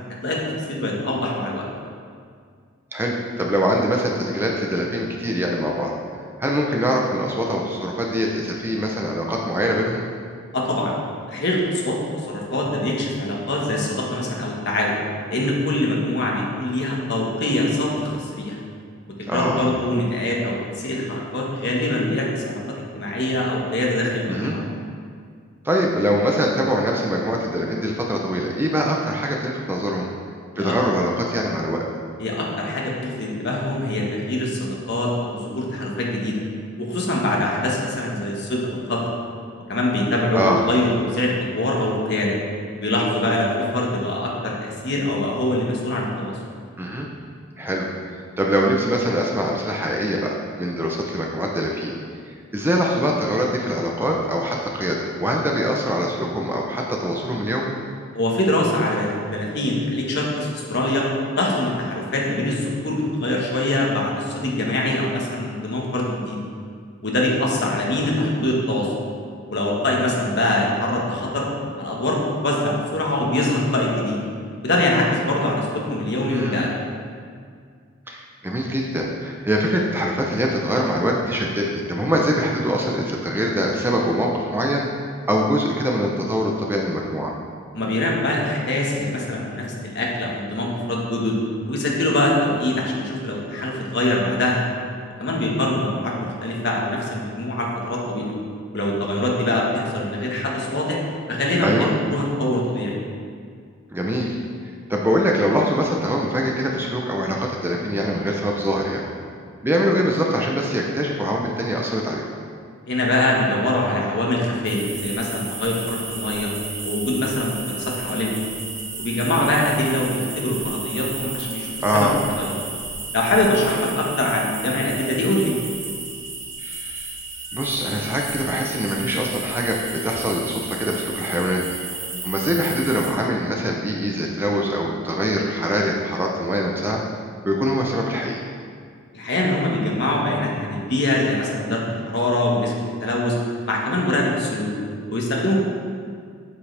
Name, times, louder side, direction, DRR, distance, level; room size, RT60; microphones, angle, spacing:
voice 1, 0.2-1.6 10.5-10.9 11.3-12.0 12.3-14.9 15.3-18.6 19.3-22.6 22.9-24.6 30.5-30.7 32.2-36.4 36.8-39.1 39.7-42.4 42.8-46.3 58.1-61.0 61.3-66.4 67.0-68.9 69.5-71.5 71.8-74.2 74.6-76.7 87.7-91.4 91.7-94.6 95.2-98.3 98.7-101.0 101.3-102.9 112.9-116.5 116.8-118.4 119.0-122.5 123.1-125.5 139.1-143.3 143.7-144.7 145.1-145.6, left 1 dB, 60° left, -2 dB, 1.5 m, -23 dB
voice 2, 2.9-5.9 6.4-10.0 19.3-19.6 24.3-24.6 25.6-30.1 30.6-31.8 40.3-40.6 46.8-47.1 47.6-52.0 52.3-57.8 76.2-76.7 78.1-84.9 85.3-87.3 101.6-101.9 103.9-104.4 104.9-109.0 109.6-112.3 121.8-122.2 126.6-127.1 127.5-131.6 132.2-137.0 137.4-138.4, equal, 10° right, -1 dB, 0.7 m, -23 dB
sound 1, 114.6-133.1, right 4 dB, 35° right, 1.3 m, -33 dB
8.4 x 7.7 x 3.4 m, 2.1 s
head